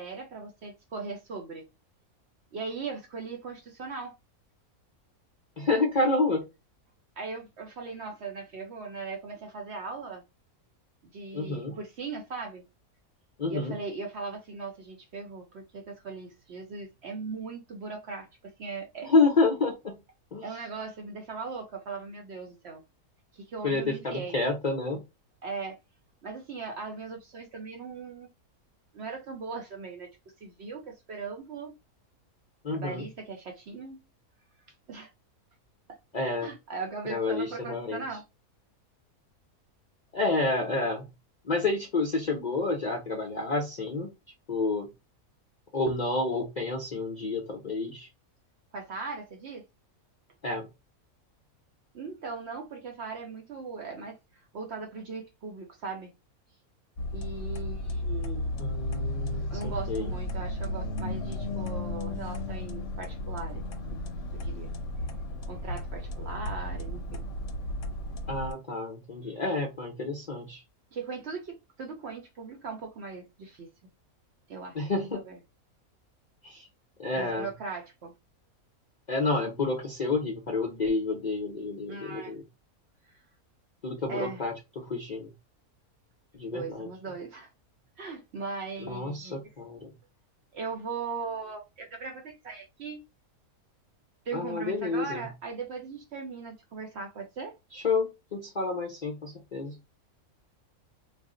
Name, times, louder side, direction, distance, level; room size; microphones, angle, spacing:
voice 1, 0.0-1.6 2.5-4.1 7.2-10.2 11.1-12.6 13.5-19.1 20.4-22.8 23.3-24.4 25.4-25.8 26.2-28.3 28.9-30.1 30.4-31.7 32.7-34.0 34.9-35.1 36.4-38.2 48.7-49.6 51.9-56.1 57.1-58.4 59.5-64.0 64.3-64.7 65.5-67.2 70.9-73.7 74.5-75.4 77.1-78.1 81.9-82.3 84.1-84.4 86.5-87.5 88.0-89.4 90.5-93.0 94.3-97.5, right 4 dB, 60° right, 0.7 m, -39 dB
voice 2, 5.6-6.5 11.3-11.8 13.4-13.8 19.0-20.0 20.3-20.4 23.6-25.0 32.6-33.1 36.1-36.5 37.1-38.0 40.1-41.0 41.4-44.1 44.5-44.9 45.7-48.1 50.4-50.7 58.6-60.1 68.3-70.6 74.7-75.2 76.4-76.7 77.0-77.5 79.1-82.4 83.8-85.3 86.3-86.9 88.8-89.9 94.3-95.3 97.7-99.8, left 3 dB, 50° left, 0.5 m, -29 dB
Car Indicator (Toyota Aygo), 57.0-68.5, left 1 dB, 65° left, 0.9 m, -34 dB
2.4 x 2.1 x 3.6 m
omnidirectional pair, 1.5 m